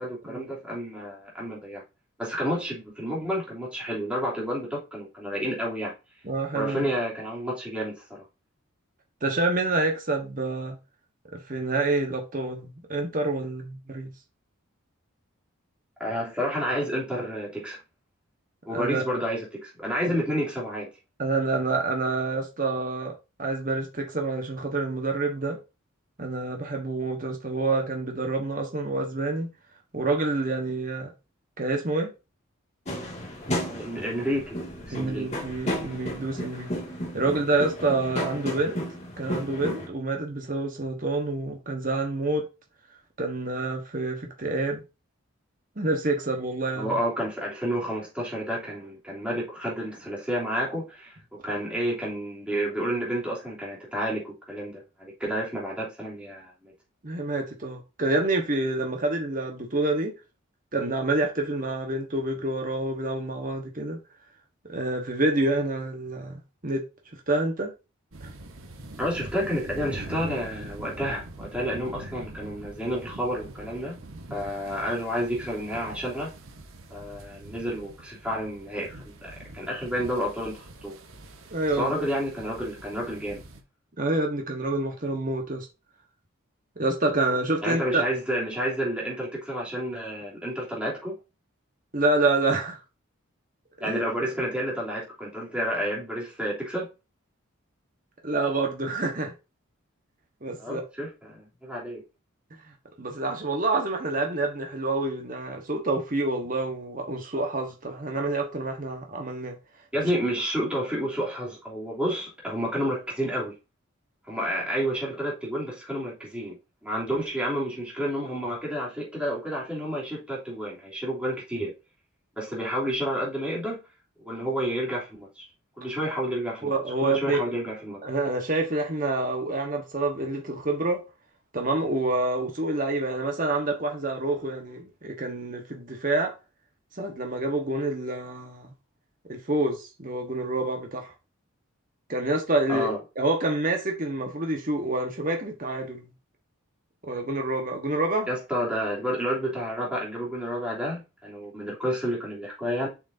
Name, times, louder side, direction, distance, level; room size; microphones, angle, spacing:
voice 1, 0.0-1.8 2.2-5.9 6.5-8.2 16.0-17.8 18.6-20.9 33.6-35.3 46.8-56.7 69.0-74.0 74.3-76.3 76.9-81.0 81.7-83.4 87.6-91.2 93.8-96.9 100.6-102.0 109.9-113.5 114.2-121.7 122.4-123.8 124.2-125.4 125.8-128.0 142.7-143.0 148.3-152.9, equal, 5° right, 3.1 m, -30 dB
voice 2, 6.2-6.9 9.2-10.8 11.3-14.1 18.7-19.0 21.2-23.1 23.4-25.6 26.2-29.5 29.9-31.1 31.6-32.1 34.9-36.7 37.1-38.8 39.2-42.4 43.2-44.8 45.8-46.9 57.0-60.1 60.7-64.0 64.7-66.8 67.1-67.7 68.2-68.3 81.5-82.1 84.0-85.7 86.8-88.0 91.9-92.8 93.8-94.0 98.2-99.3 100.4-100.8 103.0-109.6 126.6-127.5 128.0-131.0 131.5-136.3 137.0-138.7 139.3-141.1 142.1-142.9 143.2-146.0 147.0-148.3, right 2 dB, 40° right, 1.3 m, -27 dB
sound 1, 32.9-39.9, equal, 30° left, 2.2 m, -33 dB
sound 2, 68.1-83.6, right 1 dB, 75° right, 1.3 m, -43 dB
7.2 x 6.2 x 2.7 m
head